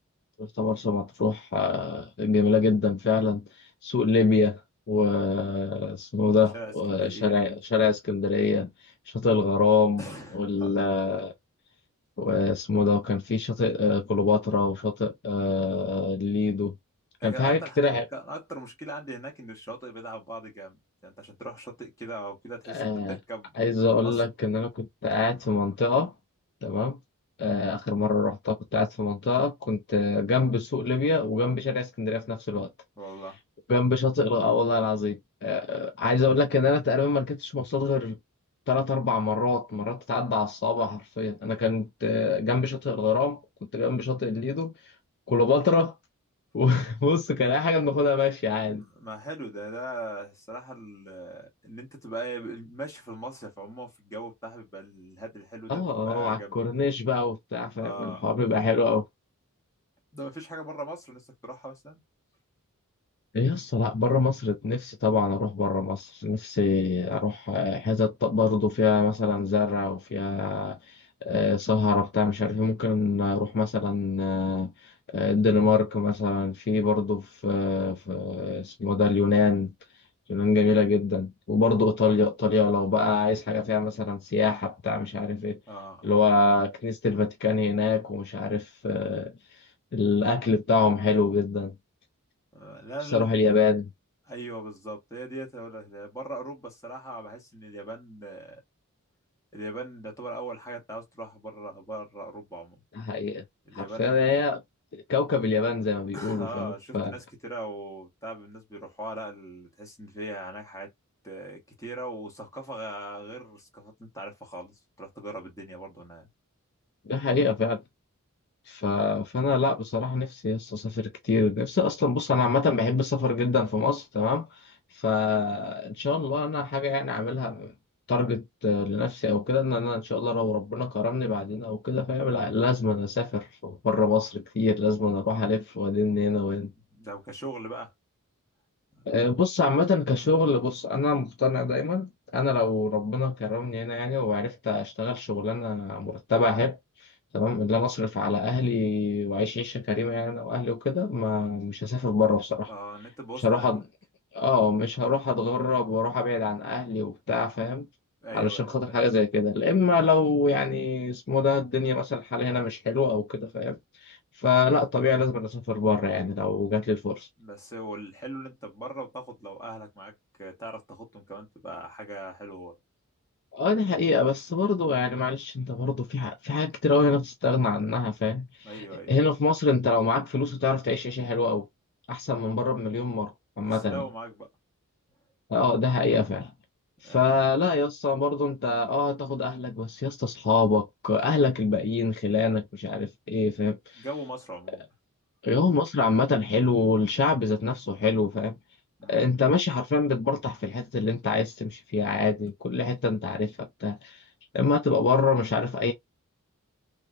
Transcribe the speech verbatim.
رحت مرسى مطروح، آه، جميلة جدا فعلا. سوق ليبيا واسمه ده، شارع اسكندريه. وشارع شارع اسكندرية، شاطئ الغرام وال اه. واسمه ده. وكان في شاطئ آه، كليوباترا، وشاطئ آه، ليدو. كان في كان حاجات اكتر ح... كتير. كان اكتر مشكله عندي هناك ان الشواطئ بعيده عن بعض جامد، يعني انت عشان تروح شاطئ كده او كده تحس انت آه بتركب عايز أقول قصر. لك إن أنا كنت قاعد في منطقة. تمام. آه آخر مرة رحتها كنت قاعد في منطقة، كنت جنب سوق ليبيا وجنب شارع اسكندرية في نفس الوقت، والله. جنب شاطئ الغ- آه والله العظيم. آه آه، عايز أقول لك إن أنا تقريبا ما ركبتش مواصلات غير تلات أربع مرات، مرات تتعدى على الصوابع حرفيا. أنا كنت آه، جنب شاطئ الغرام، كنت جنب شاطئ الليدو، كليوباترا. وبص كان أي حاجة بناخدها ماشية عادي. ما حلو ده ده الصراحه ال... ان انت تبقى ماشي في المصيف عموما في الجو بتاعها بيبقى الهادي الحلو ده اه اه، بتبقى على جامد. الكورنيش بقى وبتاع، فاهم اه. الحوار بيبقى حلو أوي. ده مفيش حاجه بره مصر نفسك تروحها مثلا؟ ايه يس، لا بره مصر نفسي طبعا اروح بره مصر. نفسي اروح آه، حتت برضه فيها مثلا زرع وفيها آه، سهرة بتاع مش عارف إيه. ممكن اروح مثلا آه، آه، الدنمارك مثلا، في برضه في في اسمه ده اليونان. اليونان جميلة جدا. وبرضه ايطاليا، ايطاليا لو بقى عايز حاجة فيها مثلا سياحة بتاع مش عارف ايه، اه. اللي هو كنيسة الفاتيكان هناك ومش عارف آه، الأكل بتاعهم حلو جدا. آه، لا نفسي أروح لا. اليابان. ايوه بالظبط، هي ديت هقول لك، بره اوروبا الصراحه بحس ان اليابان اليابان تعتبر اول حاجه انت عاوز تروح بره بره اوروبا عموما. حقيقة حرفيا اليابان. هي كوكب اليابان زي ما بيقولوا، اه، فاهم ف شفت ناس كتيره وبتاع الناس بيروحوها، لا ال- تحس ان فيها هناك حاجات آه، كتيره وثقافه غ- غير الثقافات اللي انت عارفها خالص، تروح تجرب الدنيا برضه هناك. ده حقيقة فعلا. ف... فأنا لا بصراحة نفسي يس أسافر كتير. نفسي أصلا، بص أنا عامة بحب السفر جدا في مصر. تمام. فإن شاء الله أنا حاجة يعني أعملها تارجت لنفسي أو كده، إن أنا إن شاء الله لو ربنا كرمني بعدين أو كده، فاهم، لا لازم أنا أسافر بره مصر كتير، لازم أنا أروح ألف وأدين هنا وهنا. ده وكشغل بقى. آه، بص عامة كشغل، بص أنا مقتنع دايما، أنا لو ربنا كرمني هنا يعني وعرفت أشتغل شغلانة مرتبة حلو، تمام، اللي أنا أصرف على أهلي وأعيش عيشة كريمة يعني أنا وأهلي وكده، ما مش هسافر بره بصراحة. اه، ان انت مش بوسط هروح أد... اهلك. آه مش هروح أتغرب وأروح أبعد عن أهلي وبتاع، فاهم، ايوه علشان ايوه. خاطر حاجة زي كده. لا إما لو يعني اسمه ده الدنيا مثلا الحالة هنا مش حلوة أو كده، فاهم، فلا طبيعي لازم أسافر بره يعني لو جات لي الفرصة. بس هو الحلو ان انت بره وتاخد لو اهلك معاك تعرف تاخدهم كمان تبقى حاجه حلوه. اه دي حقيقة، بس برضه يعني معلش انت برضه في ح- في حاجات كتير أوي هنا بتستغنى عنها، فاهم. ايوه ايوه. هنا في مصر انت لو معاك فلوس هتعرف تعيش عيشة حلوة أوي، أحسن من بره بمليون مرة عامة بس لو يعني. معاك بقى. اه ده حقيقة فعلا. يعني فلا يا اسطى برضه انت اه هتاخد أهلك، بس يا اسطى أصحابك أهلك الباقيين خلانك مش عارف ايه، فاهم. جو مصر عموما. هو مصر عامة حلو، والشعب ذات نفسه حلو، فاهم. مم. انت ماشي حرفيا بتبرطح في الحتة اللي انت عايز تمشي فيها عادي، كل حتة انت عارفها بتاع. اما تبقى بره مش عارف اي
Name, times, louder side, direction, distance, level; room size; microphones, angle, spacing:
voice 1, 0.4-4.6 4.9-10.0 10.3-11.3 12.2-16.7 17.2-18.0 22.7-23.2 23.6-26.1 26.6-27.0 27.4-32.7 33.7-38.2 38.7-43.4 43.7-44.7 45.3-45.9 46.5-48.8 55.7-59.0 63.3-79.7 80.3-85.6 86.0-89.3 89.9-91.7 93.1-93.9 102.9-103.4 103.7-104.6 104.9-107.1 117.1-117.8 118.7-127.7 128.1-136.7 139.1-146.8 147.3-152.7 153.4-153.8 154.3-157.9 158.3-167.3 173.5-181.7 182.1-184.0 185.5-186.5 187.0-194.0 195.4-198.6 199.1-204.2 204.5-205.9, left 4 dB, 50° left, 0.4 m, -25 dB
voice 2, 6.5-7.4 10.0-10.9 17.2-17.8 18.1-20.8 21.0-23.6 24.0-24.2 33.0-33.4 48.7-56.6 57.8-58.2 60.1-62.0 85.7-86.1 92.5-93.3 94.3-98.6 99.5-102.7 103.6-104.1 106.1-110.9 111.2-116.3 136.9-137.9 152.7-153.8 158.2-158.9 167.4-172.8 178.6-179.1 183.6-184.5 187.0-187.5 194.0-194.8 199.0-199.3, right 1 dB, 15° left, 1.4 m, -39 dB
3.2 x 3.1 x 2.5 m
head